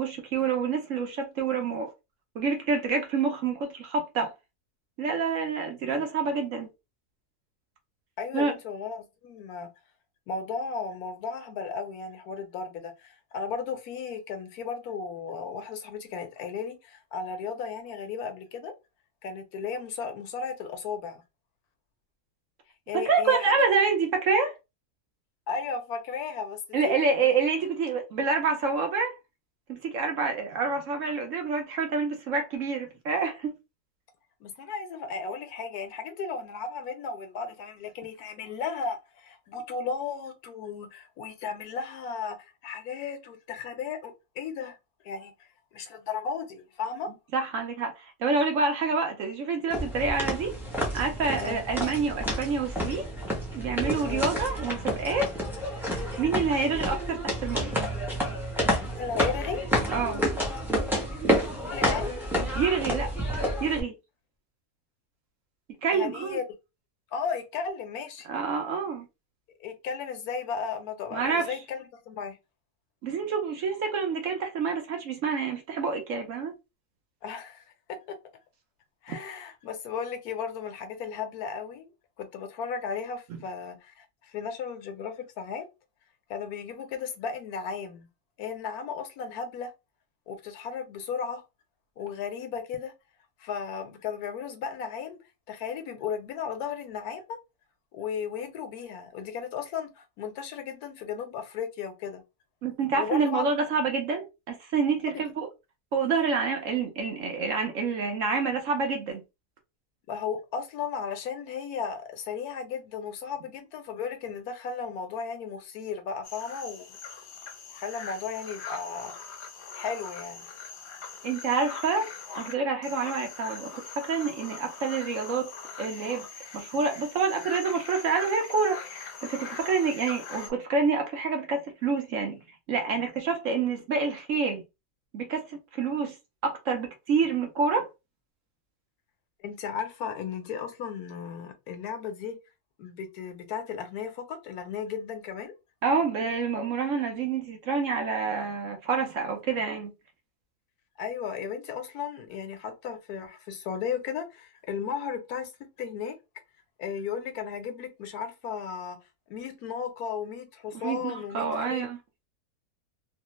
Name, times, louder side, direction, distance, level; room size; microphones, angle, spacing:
voice 1, 0.0-1.9 2.3-4.3 5.0-6.7 8.3-8.5 22.9-24.5 26.7-29.1 29.7-33.5 47.3-50.5 50.9-53.1 53.5-55.3 56.2-57.8 59.9-60.3 62.5-63.1 63.6-63.9 65.8-66.4 68.3-69.1 71.1-71.6 73.0-76.5 102.6-105.5 105.9-109.2 121.2-122.1 122.3-125.5 125.8-126.3 126.5-128.8 129.2-132.4 132.7-134.6 135.1-136.1 136.4-137.9 145.8-149.9 160.8-162.0, right 4 dB, 65° right, 1.0 m, -27 dB
voice 2, 8.2-9.7 10.3-18.7 19.2-21.2 22.9-23.5 25.5-26.9 34.4-44.8 45.0-45.3 45.7-47.1 51.4-51.6 54.1-54.2 58.8-59.6 61.4-62.1 65.9-66.4 67.1-68.3 69.6-72.4 77.2-77.6 77.9-78.2 79.0-81.9 82.2-85.7 86.3-88.1 88.4-89.7 90.3-91.4 92.0-92.9 93.4-95.2 95.5-97.4 97.9-102.2 102.9-103.5 105.0-105.2 110.1-117.0 117.7-119.1 119.7-120.4 139.4-142.4 142.8-145.5 151.0-155.5 155.8-156.2 156.8-159.0 159.3-161.9, left 6 dB, 75° left, 1.2 m, -35 dB
sound 1, 49.7-63.8, equal, 5° right, 0.4 m, -29 dB
sound 2, 116.2-122.5 122.8-130.5, left 5 dB, 55° left, 0.8 m, -42 dB
3.1 x 2.0 x 3.0 m
omnidirectional pair, 1.6 m